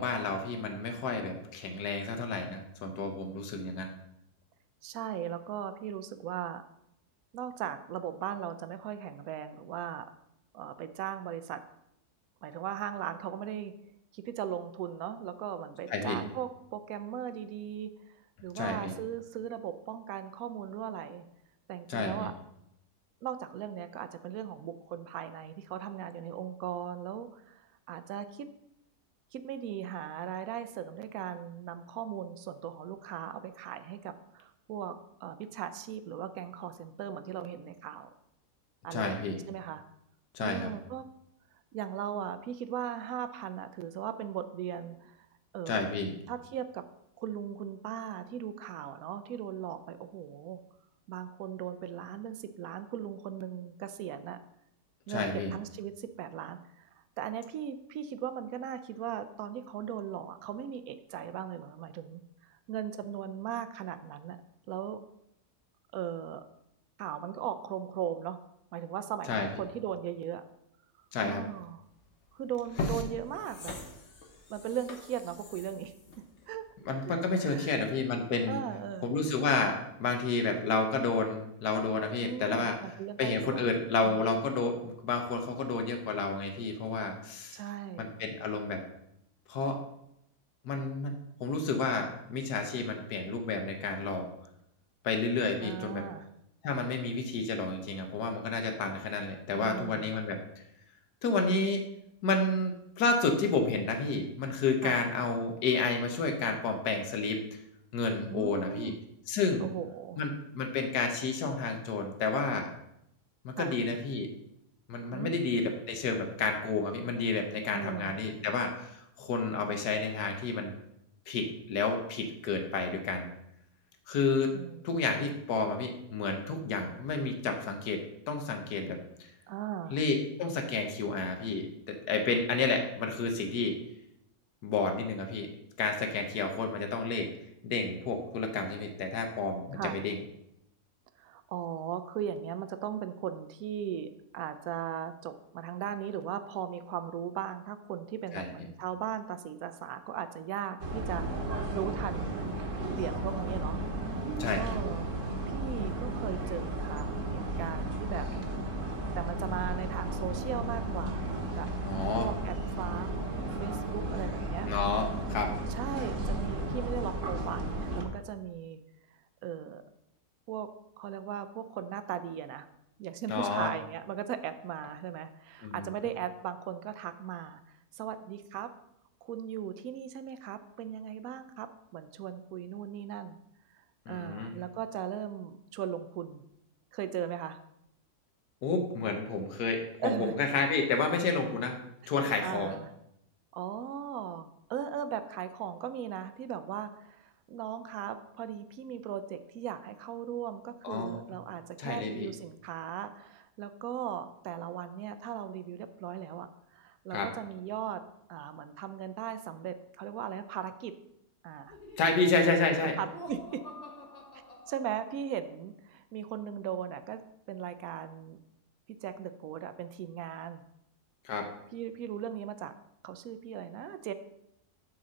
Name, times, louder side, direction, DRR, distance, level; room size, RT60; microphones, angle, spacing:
voice 1, 0.0-3.9 15.9-16.2 18.5-18.9 21.9-22.3 38.9-39.4 40.3-40.7 45.7-46.1 55.1-55.5 69.3-69.5 71.1-71.4 76.8-78.6 79.0-82.8 83.2-87.6 88.0-88.8 89.5-89.8 90.6-94.3 95.0-96.0 96.6-100.6 101.2-101.8 102.2-107.4 107.9-108.9 109.3-109.7 110.2-112.7 113.4-114.3 114.9-120.7 121.3-123.3 124.1-124.5 124.8-128.0 128.3-129.0 129.9-133.8 134.6-135.5 135.8-137.3 137.6-140.2 148.3-148.5 154.4-154.8 161.8-162.3 164.6-165.5 173.3-173.7 175.6-175.9 184.1-184.5 188.6-191.8 192.1-192.8 200.8-201.2 201.8-202.3 207.1-207.3 212.0-213.0 221.2-221.5, left 4 dB, 80° left, 5 dB, 1.4 m, -30 dB
voice 2, 4.8-6.6 7.3-10.1 10.5-11.6 12.4-13.7 14.1-17.9 18.4-21.3 21.7-22.3 23.2-28.5 29.3-38.1 38.8-39.8 40.4-41.1 41.7-45.2 45.5-45.8 46.3-46.8 47.2-50.6 51.1-54.4 55.1-56.8 57.2-64.4 64.7-65.0 65.9-66.4 67.0-68.4 68.7-70.5 71.2-71.8 72.3-73.8 74.5-75.9 76.5-76.6 77.1-77.8 78.5-79.1 82.2-83.7 84.0-84.2 87.5-88.2 95.6-96.3 99.5-100.2 104.8-105.0 108.3-108.9 109.6-110.2 113.6-113.8 115.1-115.3 117.7-118.5 124.5-124.8 129.5-130.0 139.7-140.0 141.2-153.8 154.5-155.1 155.5-158.3 159.2-161.2 161.6-161.7 162.2-163.1 163.6-164.7 165.7-168.8 169.4-169.8 170.5-172.7 173.0-177.6 177.9-178.7 179.2-183.4 184.1-186.4 186.9-187.6 190.0-190.4 192.4-192.9 193.5-206.5 206.7-208.0 208.3-210.9 211.4-211.8 213.0-213.6 214.7-217.2 217.5-218.4 219.0-220.6 221.7-222.7 223.0-224.1, right 10 dB, 75° right, 11 dB, 1.0 m, -38 dB
sound 1, 72.0-72.1 72.6-77.3 77.7-77.8, left 2 dB, 50° left, 1.2 m, -39 dB
sound 2, 150.8-168.0, right 2 dB, 55° right, 1.4 m, -34 dB
Laughter, 211.7-215.4, equal, 30° left, 1.0 m, -48 dB
7.5 x 4.1 x 6.2 m, 0.79 s
omnidirectional pair, 1.7 m